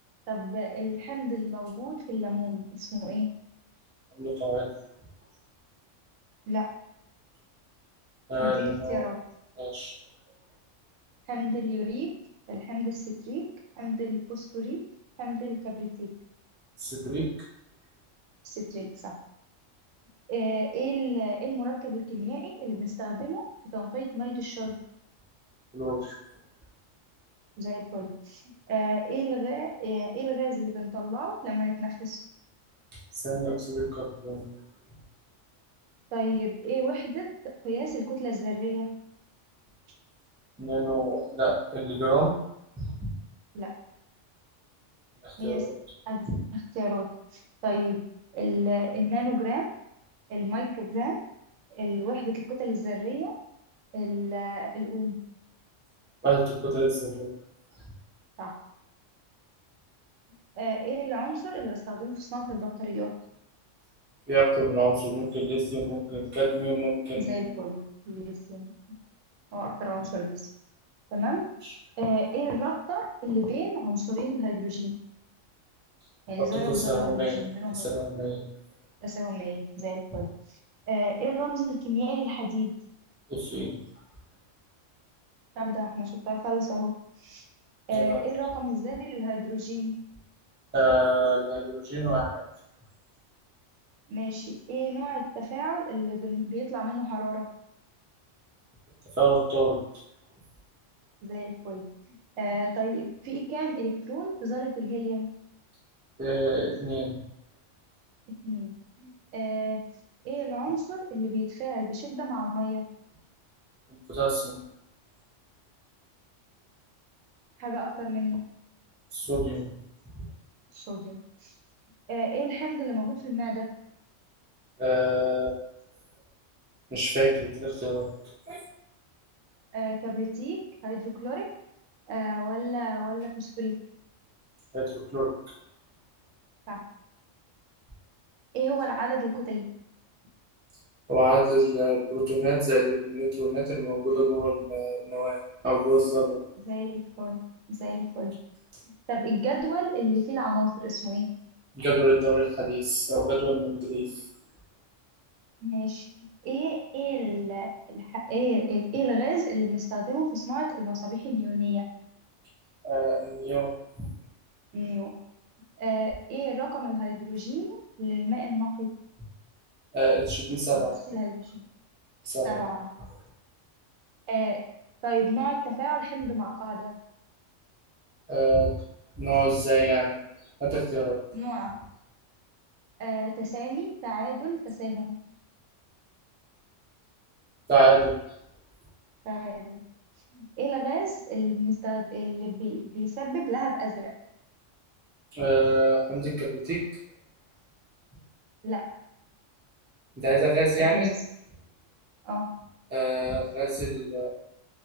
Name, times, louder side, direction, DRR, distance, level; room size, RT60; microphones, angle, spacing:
voice 1, 0.3-3.3 6.5-6.7 8.4-9.2 11.3-12.1 12.5-13.5 13.8-14.8 15.2-16.1 18.4-19.1 20.3-23.4 23.7-24.8 27.6-32.2 36.1-37.3 37.6-39.0 43.5-43.7 45.4-45.7 46.1-48.0 48.3-49.7 50.3-51.2 51.7-53.4 53.9-55.2 58.4-58.5 60.6-63.1 67.1-68.7 69.5-70.5 71.1-71.5 72.0-75.0 76.3-77.9 79.0-80.3 80.9-82.7 85.6-86.9 87.2-87.4 87.9-90.0 94.1-97.5 101.2-105.3 108.3-109.8 110.2-112.9 117.6-118.4 120.7-121.5 122.1-123.7 129.7-131.5 132.1-133.8 136.7-136.8 138.5-139.7 146.6-147.4 147.7-148.4 148.8-151.4 155.6-161.9 164.7-165.1 165.8-168.9 170.7-171.6 172.4-172.9 174.3-174.6 175.0-176.9 181.3-181.8 183.0-185.2 189.2-189.8 190.3-194.1 198.6-199.0 200.8-201.2 202.2-202.5, equal, 85° right, 0 dB, 0.9 m, -31 dB
voice 2, 4.2-4.7 8.3-9.0 9.6-9.9 16.8-17.3 25.7-26.1 33.2-34.4 40.6-42.3 42.8-43.1 45.2-45.7 46.3-46.4 56.2-57.4 64.3-67.5 76.4-77.4 77.8-78.4 83.3-83.8 87.9-88.2 90.7-92.3 99.2-99.8 106.2-107.2 114.1-114.6 119.1-119.7 124.8-125.5 126.9-128.1 128.5-128.6 134.7-135.3 141.1-145.4 145.6-146.4 151.7-154.1 162.8-163.7 164.0-164.1 169.9-171.0 172.2-172.6 178.3-178.7 179.2-180.2 180.6-181.2 187.7-188.2 195.3-196.8 200.2-201.1 202.9-204.3, right 2 dB, 15° right, -7 dB, 0.3 m, -26 dB
2.2 x 2.1 x 2.7 m, 0.77 s
omnidirectional pair, 1.3 m